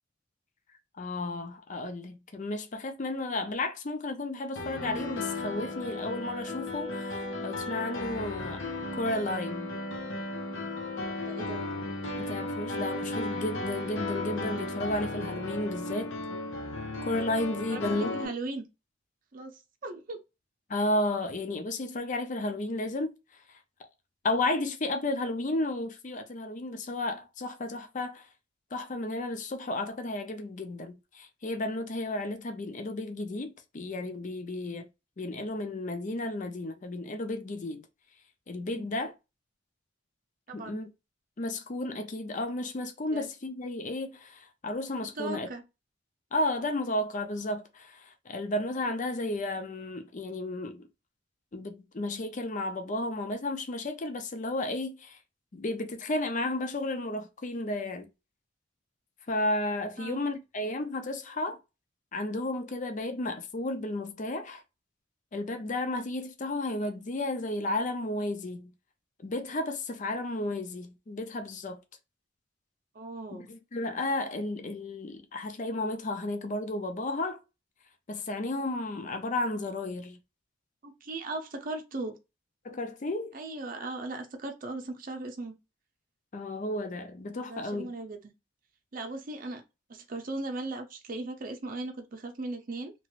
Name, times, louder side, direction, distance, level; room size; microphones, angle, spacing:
voice 1, 1.0-8.7 9.0-9.8 12.2-16.1 17.0-18.1 20.7-23.1 24.2-28.3 28.7-34.9 35.2-37.8 38.5-39.1 40.5-40.9 41.4-45.5 46.3-50.9 51.5-55.2 55.5-58.1 59.3-61.6 62.1-64.6 65.3-68.7 69.2-71.8 73.3-77.4 78.1-80.2 82.6-83.3 86.3-87.9, left 2 dB, 40° left, 0.5 m, -33 dB
Piano, 4.6-18.3, left 2 dB, 85° left, 0.8 m, -35 dB
voice 2, 11.0-11.7 17.7-18.7 19.3-20.2 38.7-38.9 40.5-40.8 43.1-43.3 45.1-45.6 60.0-60.2 72.9-73.5 80.8-82.2 83.3-85.6 87.3-88.2 88.9-89.6 89.9-92.9, right 2 dB, 45° right, 0.6 m, -38 dB
3.0 x 2.4 x 3.0 m
head